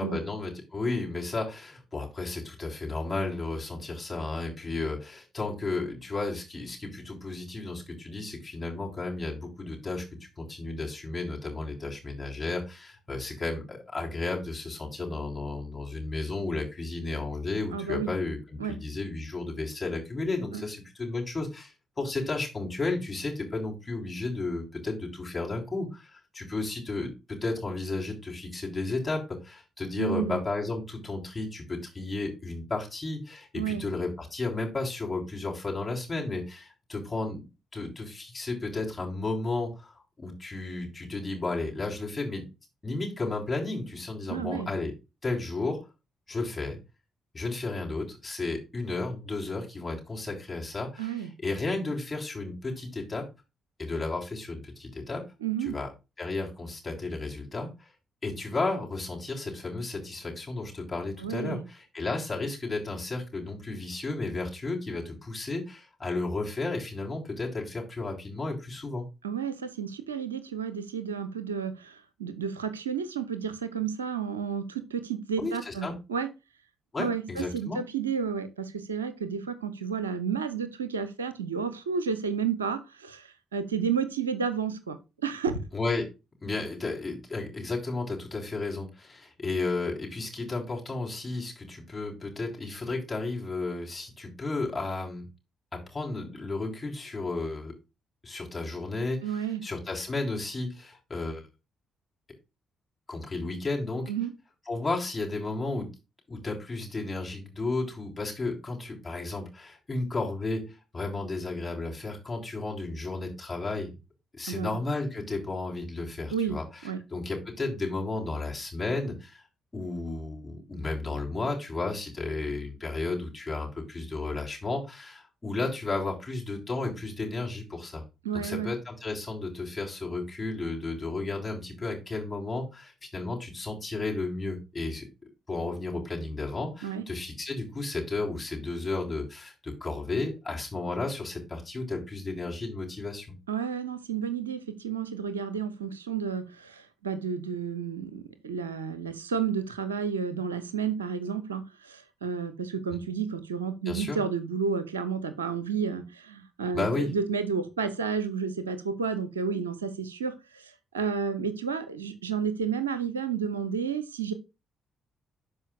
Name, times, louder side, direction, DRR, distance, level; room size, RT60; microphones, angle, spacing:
voice 1, 0.0-10.0 10.4-18.4 18.6-37.4 37.7-42.4 42.8-44.9 45.2-45.8 46.3-46.8 47.3-53.3 53.8-55.2 55.7-55.9 56.2-57.9 58.2-69.0 75.4-75.9 76.9-77.8 85.7-86.0 86.4-95.3 95.7-97.7 98.2-101.4 103.1-104.1 104.7-105.9 106.3-114.0 114.3-119.4 119.7-128.0 128.3-135.1 135.5-143.3 152.9-153.0 153.9-154.2 156.7-157.1, left 3 dB, 30° left, -1 dB, 3.6 m, -33 dB
voice 2, 17.7-18.1 18.6-18.8 20.5-20.6 30.0-30.4 33.5-33.8 44.3-44.7 51.0-51.3 55.4-55.8 61.2-61.6 69.2-76.3 77.0-85.7 99.2-99.6 104.1-104.3 114.5-114.8 116.3-116.6 116.8-117.0 128.2-128.7 136.8-137.0 143.5-164.3, right 6 dB, 85° right, 12 dB, 0.5 m, -31 dB
12.0 x 4.8 x 2.3 m, 0.26 s
figure-of-eight pair, 40°, 0 cm